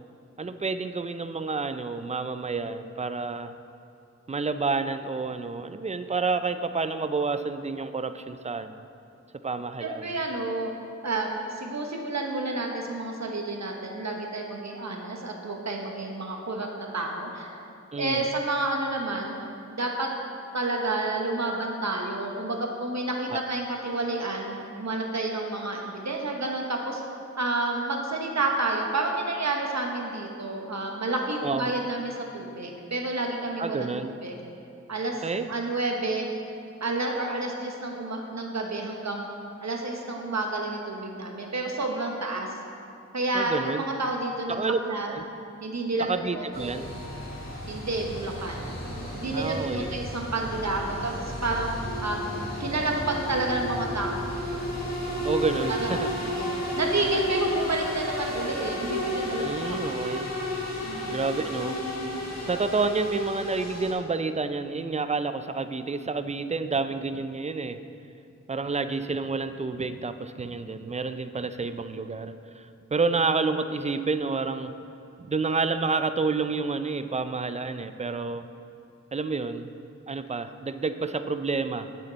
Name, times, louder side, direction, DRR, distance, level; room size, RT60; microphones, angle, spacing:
voice 1, 0.4-3.5 4.3-8.8 9.4-10.2 17.9-18.3 23.3-23.4 31.4-31.7 33.6-34.1 35.2-35.5 43.3-43.8 44.5-44.8 45.1-45.2 46.0-46.9 49.3-50.0 55.2-56.1 59.4-60.3 61.1-61.8 62.4-67.8 68.5-74.8 75.2-78.5 79.1-79.7 80.1-81.9, right 4 dB, 25° right, 11 dB, 0.4 m, -29 dB
voice 2, 9.8-10.7 11.0-17.6 18.0-20.1 20.5-27.0 27.4-33.9 34.2-34.3 34.9-35.2 35.5-36.3 36.8-39.3 39.6-42.6 43.1-45.1 45.6-46.8 47.7-48.6 49.1-54.7 55.0-55.2 55.7-55.9 56.2-59.8 60.8-61.1, right 2 dB, 65° right, 1 dB, 1.1 m, -30 dB
sound 1, 46.5-63.9, equal, 65° left, 1.7 m, -33 dB
8.7 x 7.3 x 4.0 m, 2.5 s
wide cardioid pair, 50°, 29 cm